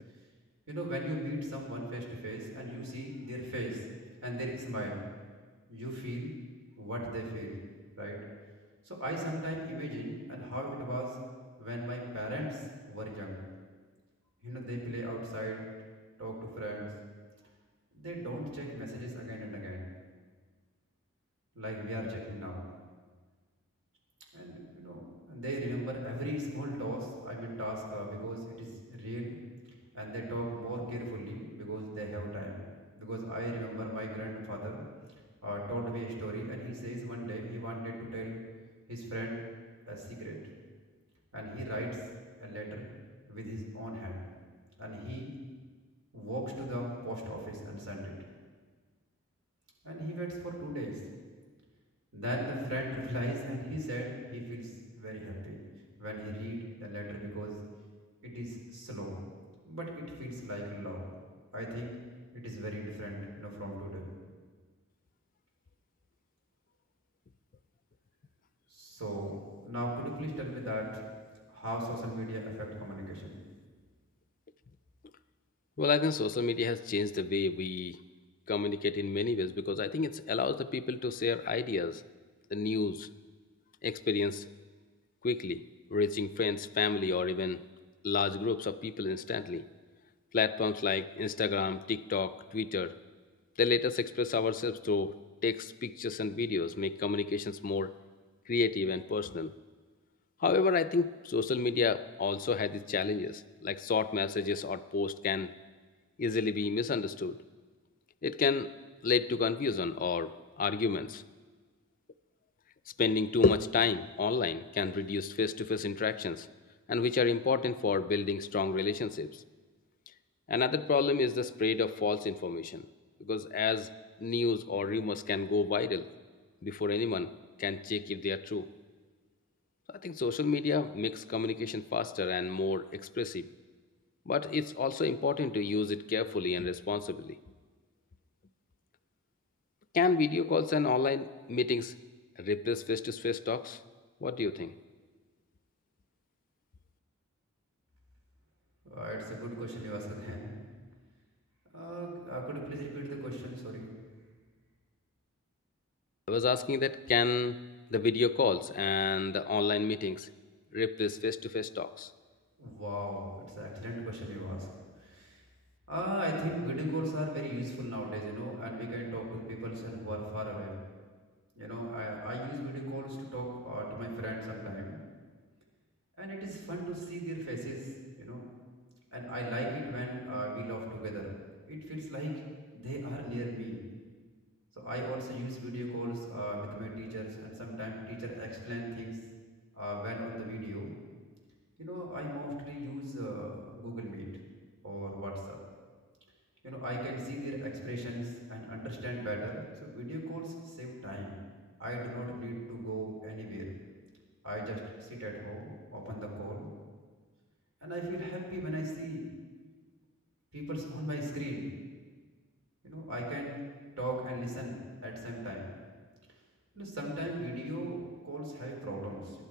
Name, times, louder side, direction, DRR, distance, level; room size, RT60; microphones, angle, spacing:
voice 1, 0.7-3.8 4.2-5.1 5.7-6.3 6.8-7.5 8.0-8.2 8.9-11.2 11.6-13.4 14.4-15.6 16.2-16.9 17.9-19.9 21.6-22.6 24.3-25.0 25.3-29.4 29.9-32.6 33.0-34.8 35.4-38.4 38.9-39.4 39.9-40.4 41.3-42.0 42.4-42.9 43.3-44.2 44.8-45.3 46.1-48.1 49.8-51.0 52.1-55.6 56.0-57.6 58.2-59.2 59.6-61.1 61.5-62.0 62.3-64.1 68.7-71.0 71.5-73.3 148.8-150.6 151.7-153.9 162.6-164.7 165.0-165.4 165.9-170.8 171.6-175.0 176.2-177.9 178.2-178.4 179.1-181.3 181.7-182.4 182.7-183.8 184.8-189.2 189.7-190.9 191.8-194.3 194.8-195.6 196.6-201.4 201.8-203.7 204.4-206.7 207.8-209.3 210.5-211.7 212.8-213.6 214.0-215.7 216.7-219.4, equal, 80° right, 0 dB, 3.9 m, -38 dB
voice 2, 75.8-78.0 78.5-82.0 82.5-83.1 83.8-84.5 85.2-85.6 85.9-87.6 88.0-89.7 90.3-92.9 93.6-95.2 95.4-98.0 98.5-99.5 100.4-105.5 106.2-107.4 108.2-108.8 109.0-111.2 113.0-116.5 116.9-119.4 120.5-122.9 123.2-123.9 124.2-126.1 126.6-127.3 127.6-128.7 130.0-133.5 134.3-137.4 139.9-141.9 142.4-143.8 144.2-144.7 156.3-157.6 157.9-160.3 160.7-162.1, left 4 dB, 40° left, 15 dB, 0.4 m, -30 dB
21.5 x 11.0 x 4.6 m, 1.5 s
head